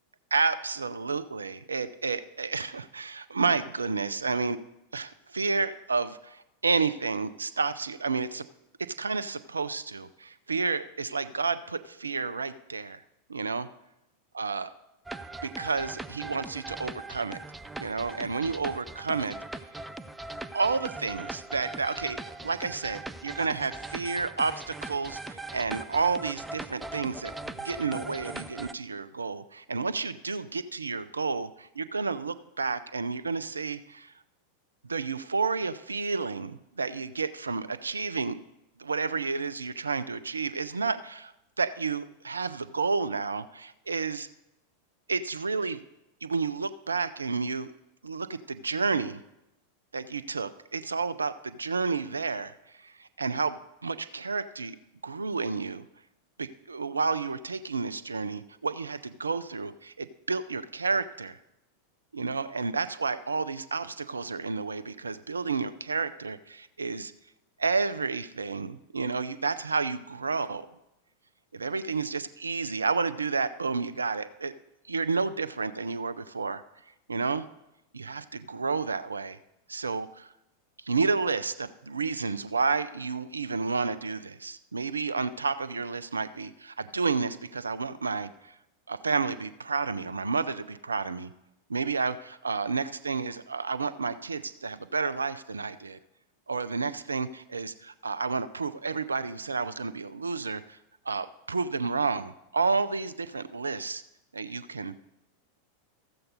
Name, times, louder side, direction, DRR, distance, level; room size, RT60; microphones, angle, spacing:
voice 1, 0.3-4.6 4.9-8.4 8.8-13.0 13.3-13.7 14.3-14.7 15.4-17.4 17.8-19.7 20.5-34.1 34.8-38.4 38.8-44.3 45.1-45.8 46.2-47.7 48.0-49.2 49.9-54.8 55.0-55.8 56.4-61.4 62.1-67.1 67.6-70.7 71.5-74.5 74.9-76.6 77.1-77.5 77.9-79.4 79.7-80.3 80.8-88.6 88.9-91.3 91.7-96.0 96.5-100.8 101.1-104.0 104.3-104.9, right 4 dB, 75° right, 14 dB, 0.4 m, -31 dB
sound 1, 15.1-28.7, right 2 dB, 5° right, 0.4 m, -40 dB
14.0 x 7.8 x 4.0 m, 0.89 s
figure-of-eight pair, 90°, 0 cm